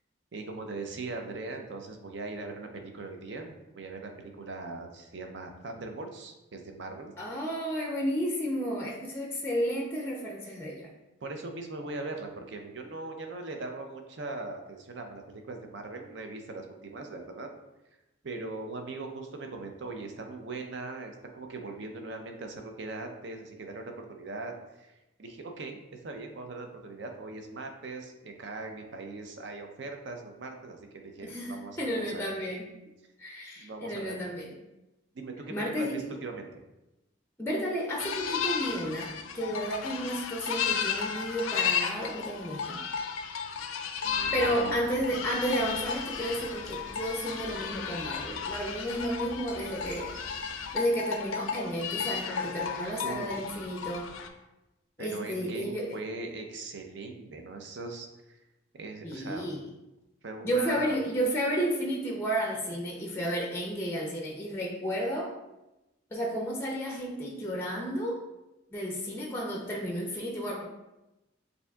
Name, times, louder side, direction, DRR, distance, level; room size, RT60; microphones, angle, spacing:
voice 1, 0.3-7.4 11.2-17.5 18.2-32.3 33.6-34.3 35.1-36.6 44.0-44.8 53.0-53.3 55.0-58.4 58.7-59.5 60.2-61.0, right 3 dB, 60° right, 4 dB, 0.6 m, -40 dB
voice 2, 7.2-10.9 31.2-32.6 33.2-34.5 35.5-36.1 37.4-42.8 44.3-50.1 50.7-54.1 55.0-56.0 59.0-59.6 60.4-65.3 66.1-68.2 68.7-70.6, equal, 10° left, -1 dB, 0.5 m, -32 dB
sound 1, 38.0-54.3, left 7 dB, 85° left, 0.4 m, -34 dB
Swallows nest, 44.0-50.8, right 1 dB, 40° right, 1.0 m, -48 dB
6.9 x 2.6 x 2.3 m, 0.97 s
head